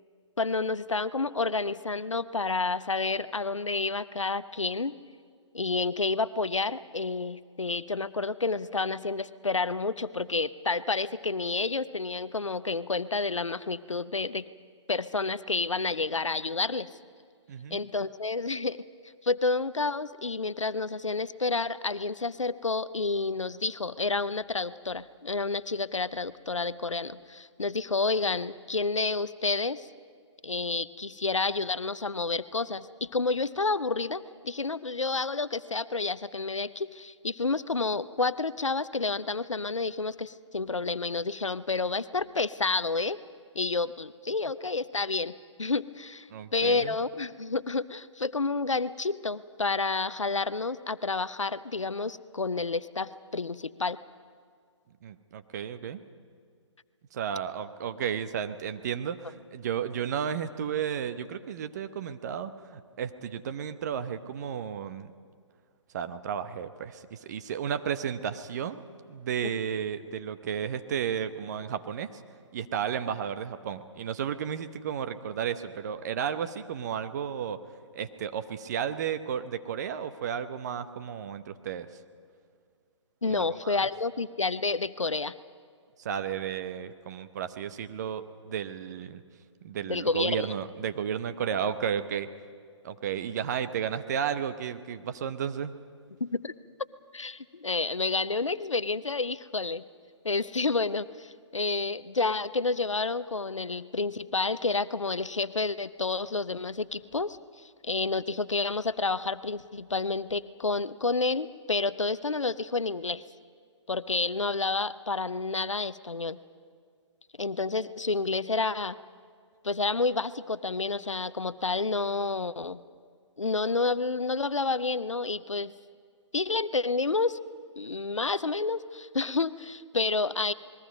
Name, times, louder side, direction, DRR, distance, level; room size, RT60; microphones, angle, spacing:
voice 1, 0.4-5.0 5.5-14.5 14.9-16.9 17.7-18.8 19.2-29.9 30.4-43.2 43.5-54.0 83.2-85.3 89.9-90.5 96.2-96.5 97.1-99.8 100.2-113.2 113.9-116.4 117.4-119.0 119.6-122.8 123.4-125.7 126.3-127.4 127.8-130.5, left 3 dB, 80° left, 16 dB, 0.7 m, -29 dB
voice 2, 46.3-47.0 55.0-56.0 57.1-65.1 65.9-68.8 69.1-72.2 72.5-77.6 77.9-81.9 83.3-83.8 86.0-89.2 89.6-92.3 92.8-95.7, right 8 dB, 35° right, 9 dB, 0.9 m, -33 dB
28.5 x 21.0 x 5.3 m, 2.1 s
figure-of-eight pair, 135°, 16 cm